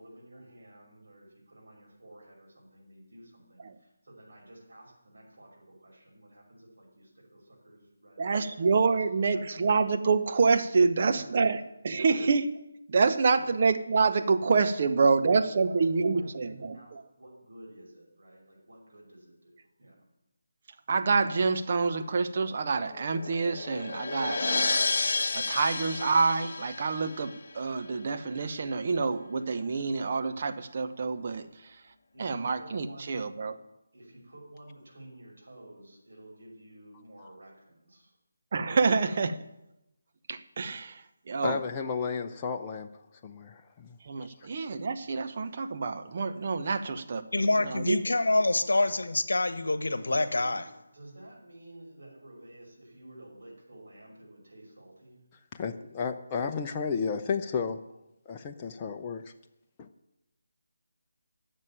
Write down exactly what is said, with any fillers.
hold them in your hand, or if you put them on your forehead or something, they do something. So then I just asked the next logical question: what happens if like you stick those suckers right? That's your next logical question. That's not. That's not the next logical question, bro. That's something you said. What good is it, right? Like, what good does it do? Yeah. I got gemstones and crystals. I got an amethyst, and I got uh, a tiger's eye. Like, I look up uh, the definition, or you know what they mean, and all the type of stuff, though. But damn, Mark, you need to chill, bro. If you put one between your toes, it'll give you more erections. Yo, I have a Himalayan salt lamp somewhere. Yeah, that's see, that's what I'm talking about. More no natural stuff. Hey, Mark, if you count all the stars in the sky, you go get a black eye. Does that mean that, Roveus, if you were to lick the lamp, it would taste salty? I, I I haven't tried it yet. I think so. I think that's how it works.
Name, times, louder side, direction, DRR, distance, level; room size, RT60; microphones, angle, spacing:
voice 1, 0.0-8.7 9.2-9.6 10.9-11.6 12.0-12.3 13.4-13.5 14.9-20.0 30.7-30.8 32.1-33.2 33.9-38.1 47.5-47.7 50.4-50.6 50.9-55.2, right 1 dB, 60° right, -2 dB, 5.7 m, -51 dB
voice 2, 8.2-12.5 12.9-16.7 20.9-31.5 32.2-33.5 38.5-39.4 40.3-41.6 44.1-47.2 47.6-48.0, right 4 dB, 40° right, 7 dB, 1.0 m, -27 dB
sound 1, 22.5-27.6, left 3 dB, 50° left, 1.7 m, -31 dB
voice 3, 41.4-42.9 43.2-44.0 55.5-57.8 58.3-59.2 59.8-59.9, left 5 dB, 20° left, 3 dB, 0.7 m, -32 dB
voice 4, 47.3-50.6, left 2 dB, 65° left, 12 dB, 1.2 m, -26 dB
12.0 x 7.3 x 9.0 m, 0.90 s
figure-of-eight pair, 150°, 0 cm